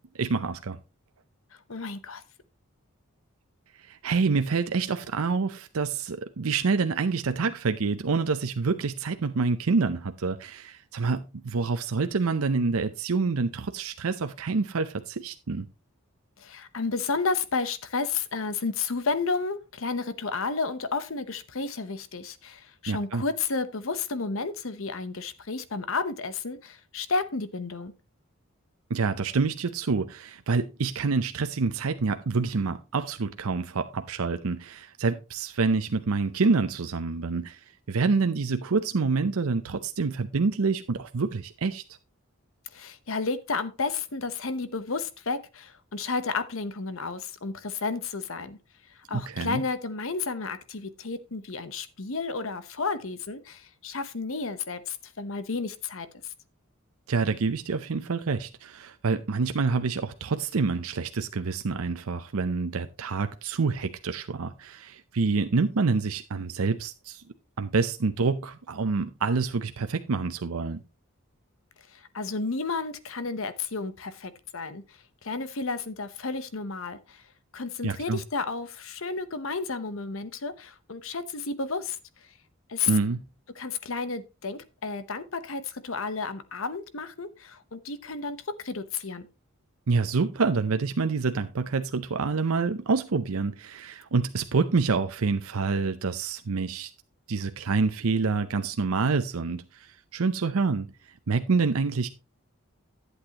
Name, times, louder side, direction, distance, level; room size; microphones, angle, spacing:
voice 1, 0.1-0.8 3.8-15.7 22.9-23.2 28.9-41.8 49.1-49.6 57.1-67.2 67.6-70.8 77.8-78.2 82.9-83.2 89.9-96.9 97.3-100.9 101.3-102.1, right 4 dB, 75° right, 0.6 m, -27 dB
voice 2, 1.7-2.2 16.4-27.9 42.7-48.6 49.1-56.1 71.9-77.2 77.5-82.0 82.7-82.9 83.6-89.3, left 4 dB, 65° left, 0.9 m, -32 dB
11.5 x 8.1 x 2.9 m
head